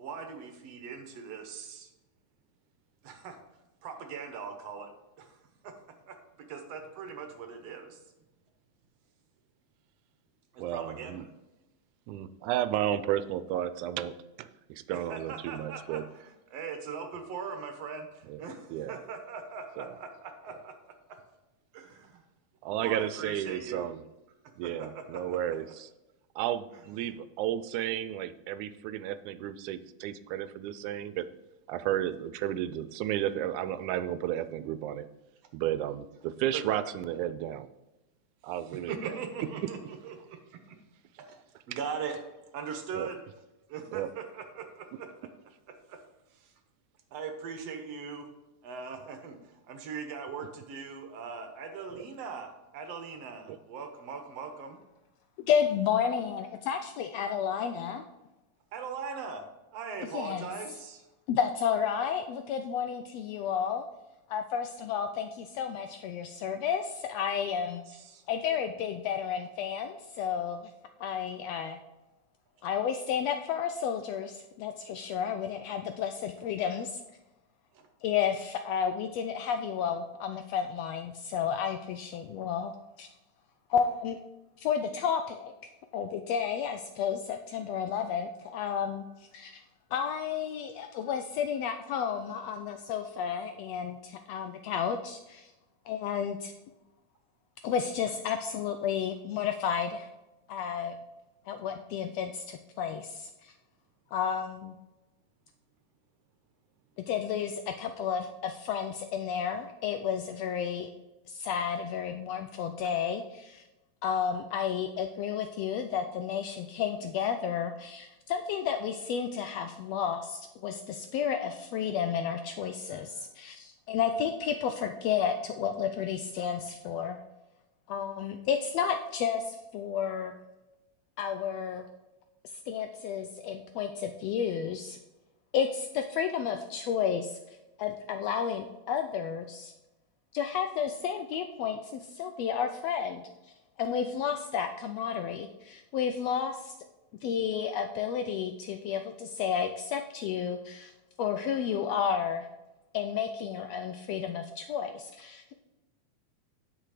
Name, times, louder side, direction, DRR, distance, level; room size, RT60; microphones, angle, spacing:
voice 1, 0.0-1.9 3.0-3.4 3.8-4.9 5.2-5.4 5.6-5.7 6.1-8.0 10.5-11.2 14.9-20.9 21.7-22.2 22.8-23.9 24.6-25.4 38.7-39.8 40.0-40.4 40.7-40.8 41.2-41.4 41.7-42.2 42.5-43.2 43.7-45.1 45.9-46.0 46.4-46.5 47.1-48.3 48.6-49.4 49.7-54.8 58.7-59.5 59.7-61.0 67.9-68.2 77.7-77.8, right 5 dB, 65° right, 6 dB, 1.8 m, -40 dB
voice 2, 10.6-11.2 12.1-16.1 18.3-18.4 18.7-19.0 19.8-20.0 22.6-24.0 24.6-25.9 26.4-31.3 31.7-35.1 35.5-37.7 38.4-39.2 39.6-39.7 42.9-43.1 43.9-44.1 53.5-53.6, right 11 dB, 90° right, 14 dB, 2.0 m, -33 dB
voice 3, 55.5-58.0 60.1-60.5 61.3-63.9 64.3-67.8 68.3-70.7 71.0-71.8 72.6-77.0 78.0-82.7 83.0-83.1 83.7-84.2 84.6-85.5 85.9-89.0 89.3-89.6 89.9-95.5 95.9-96.5 97.6-100.1 100.5-101.0 101.5-103.5 104.1-104.7 107.1-110.9 111.3-113.6 114.0-127.2 127.9-130.3 131.2-131.9 132.7-135.0 135.5-137.4 137.8-139.7 140.3-146.7 147.2-150.9 151.2-152.5 152.9-155.5, left 7 dB, 80° left, 7 dB, 1.5 m, -32 dB
9.0 x 6.0 x 4.9 m, 1.0 s
omnidirectional pair, 3.4 m